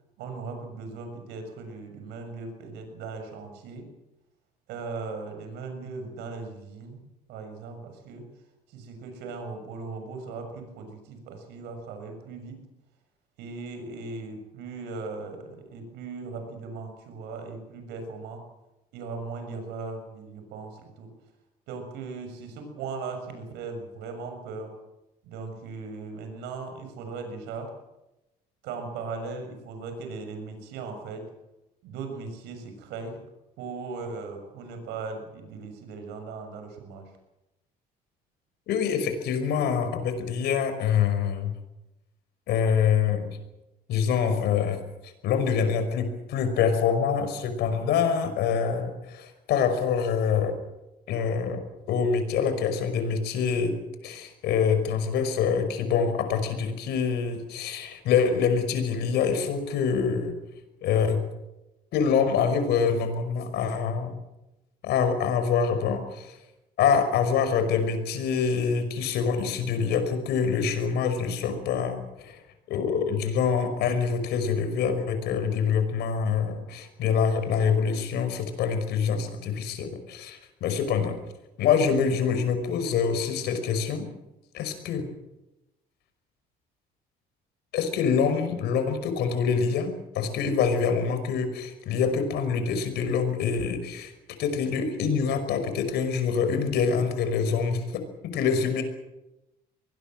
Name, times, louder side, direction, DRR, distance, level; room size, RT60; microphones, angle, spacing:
voice 1, 0.2-3.9 4.7-7.0 7.3-8.3 8.7-12.6 13.4-18.4 18.9-21.1 21.7-24.7 25.2-27.7 28.6-31.3 31.8-33.2 33.6-37.1, right 4 dB, 90° right, 6 dB, 6.9 m, -38 dB
voice 2, 38.7-41.5 42.5-43.3 43.9-50.6 51.1-53.8 54.0-60.4 60.8-61.2 61.9-64.2 64.8-66.4 66.8-72.4 72.7-81.2 81.6-84.1 84.5-85.1 87.7-94.1 94.4-98.8, left 6 dB, 75° left, 9 dB, 5.6 m, -25 dB
24.5 x 20.0 x 7.7 m, 0.95 s
cardioid pair, 110°, 17 cm